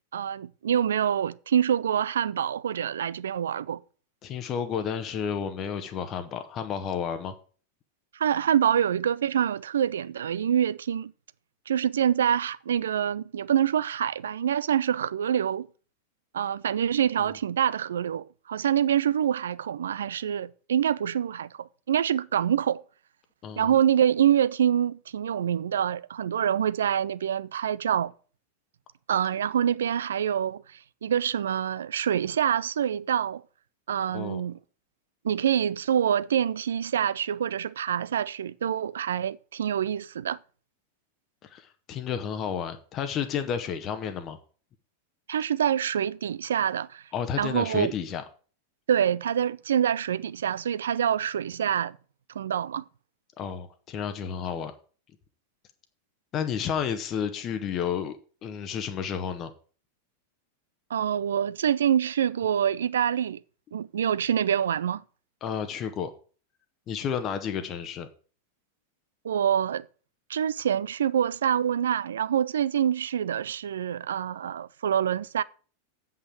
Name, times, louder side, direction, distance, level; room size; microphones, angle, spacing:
voice 1, 0.1-3.8 8.1-11.1 11.7-15.7 16.3-22.8 23.6-28.1 29.1-30.6 31.0-33.4 33.9-34.6 35.2-40.4 45.3-47.0 47.4-47.9 48.9-52.0 52.3-52.8 60.9-63.4 63.7-65.0 69.2-69.9 70.3-75.4, right 9 dB, 65° right, 0.4 m, -26 dB
voice 2, 4.2-7.3 23.4-23.7 34.1-34.4 41.4-44.4 47.1-48.2 53.4-54.7 56.3-59.5 65.4-66.1 66.9-68.1, left 7 dB, 30° left, 1.0 m, -31 dB
8.2 x 5.8 x 7.4 m
figure-of-eight pair, 90°, 0 cm